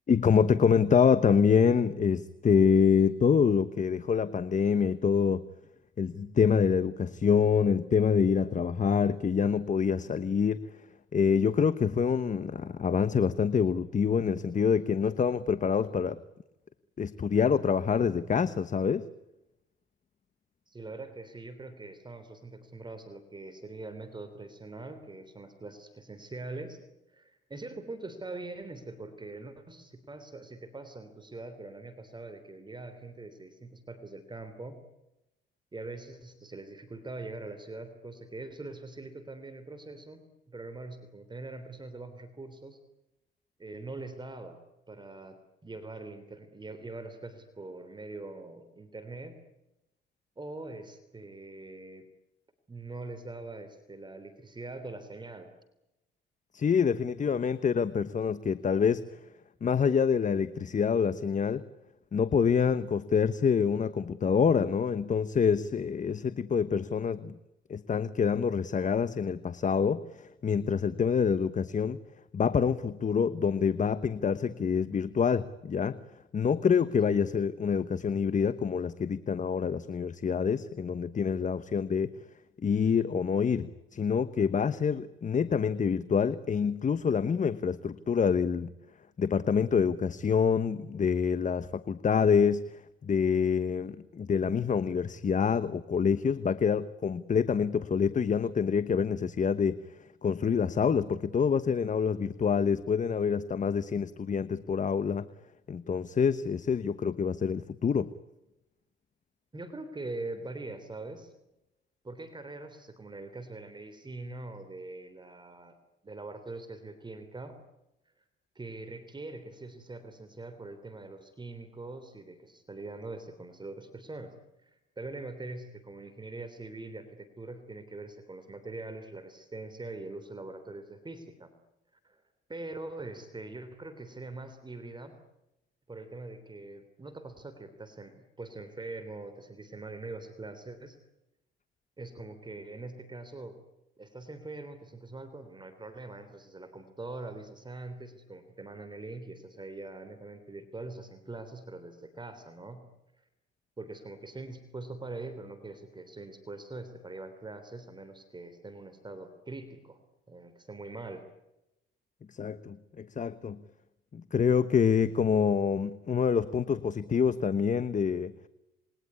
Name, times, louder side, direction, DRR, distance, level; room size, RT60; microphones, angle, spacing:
voice 1, 0.1-5.4 6.0-10.7 11.1-16.2 17.0-19.0 56.5-59.2 59.6-61.6 62.1-67.4 67.7-72.0 72.3-76.0 76.3-82.1 82.6-88.7 89.2-105.3 105.7-108.1 162.3-163.6 164.1-168.3, left 6 dB, 40° left, 14 dB, 1.1 m, -26 dB
voice 2, 20.7-26.8 27.1-34.8 35.7-40.2 40.5-42.8 43.6-44.6 44.9-49.4 50.4-52.1 52.7-55.5 77.1-77.3 109.5-111.3 112.0-115.8 116.0-117.6 118.6-124.4 124.6-131.5 132.0-132.2 132.5-135.2 135.9-141.0 142.0-143.6 144.0-152.8 153.8-160.0 160.3-161.3, right 2 dB, 25° right, 10 dB, 3.5 m, -43 dB
28.0 x 22.0 x 9.8 m, 0.93 s
cardioid pair, 90°, 20 cm